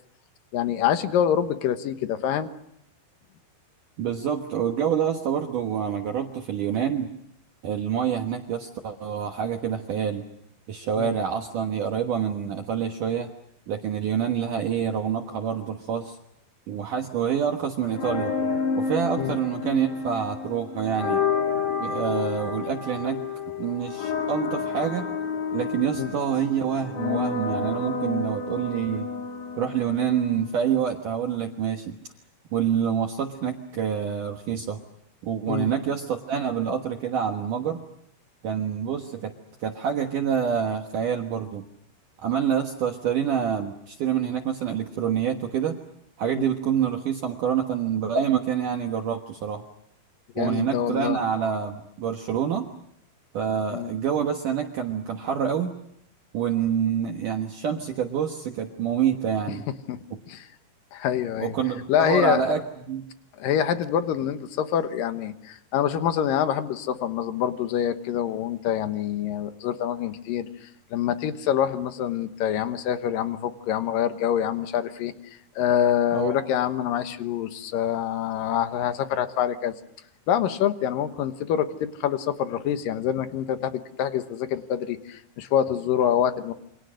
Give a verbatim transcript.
يعني عايش الجو الاوروبي الكلاسيكي ده، فاهم؟ بالظبط. والجو ده يا اسطى برضه انا جربته في اليونان. المية هناك يا اسطى حاجة كده خيال. مم. الشوارع اصلا هي قريبة من ايطاليا شوية، لكن اليونان لها ايه رونقها برضه الخاص. وحاسس وهي ارخص من ايطاليا، وفيها اكتر من مكان ينفع تروحه يعني. آه والاكل هناك مش الطف حاجة، لكن يا اسطى مم. هي وهم وهم يعني. انا ممكن لو تقول لي روح اليونان في اي وقت هقول لك ماشي. والمواصلات هناك آه، رخيصة. ومن مم. هناك يا اسطى طلعنا بالقطر كده على المجر. كان بص كانت كانت حاجة كده خيال برضو. عملنا يا اسطى اشترينا بتشتري من هناك مثلا إلكترونيات وكده. الحاجات دي بتكون رخيصة مقارنة بأي مكان يعني جربته صراحة. ومن جامد ده هناك طلعنا والله. على برشلونة. مم. فالجو بس هناك كان كان حر قوي. وإن يعني الشمس كانت بص كانت مميتة يعني. ايوه ايوه. وكنا لا بندور هي على أكل. هي حته برضه ان انت تسافر يعني. انا بشوف مثلا، يعني انا بحب السفر مثلا برضه زيك كده، وانت يعني زرت اماكن كتير. لما تيجي تسال واحد مثلا، انت يا عم سافر، يا عم فك، يا عم غير جو، يا عم مش عارف ايه، آه يقول لك اه. يا عم انا معيش فلوس، آه هسافر هدفع لي كذا. لا مش شرط يعني، ممكن في طرق كتير تخلي السفر رخيص، يعني زي انك انت تحجز تحجز تذاكر بدري، مش في وقت الذروه او وقت المهم.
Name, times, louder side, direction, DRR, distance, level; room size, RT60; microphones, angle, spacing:
voice 1, 0.5-2.5 11.0-11.1 19.2-19.4 26.0-26.1 35.5-35.7 46.4-46.5 50.4-51.2 53.7-53.9 59.9-60.0 60.3-60.5 60.9-61.6 61.9-62.5 63.4-70.5 70.9-75.1 75.6-79.7 80.3-86.5, left 9 dB, 70° left, 9 dB, 2.2 m, -26 dB
voice 2, 4.0-7.1 7.6-10.2 10.7-13.3 13.7-16.2 16.7-18.3 18.7-21.2 21.8-23.2 23.6-25.1 25.5-29.1 29.6-32.0 32.5-34.8 35.2-37.8 38.4-39.3 39.6-41.6 42.2-45.8 46.2-49.6 50.4-52.7 53.3-55.7 56.3-59.6 61.4-63.0 76.1-76.3, right 8 dB, 65° right, 3 dB, 2.2 m, -27 dB
sound 1, 17.9-30.8, left 5 dB, 50° left, 3.6 m, -30 dB
28.0 x 26.0 x 6.4 m, 0.75 s
omnidirectional pair, 5.4 m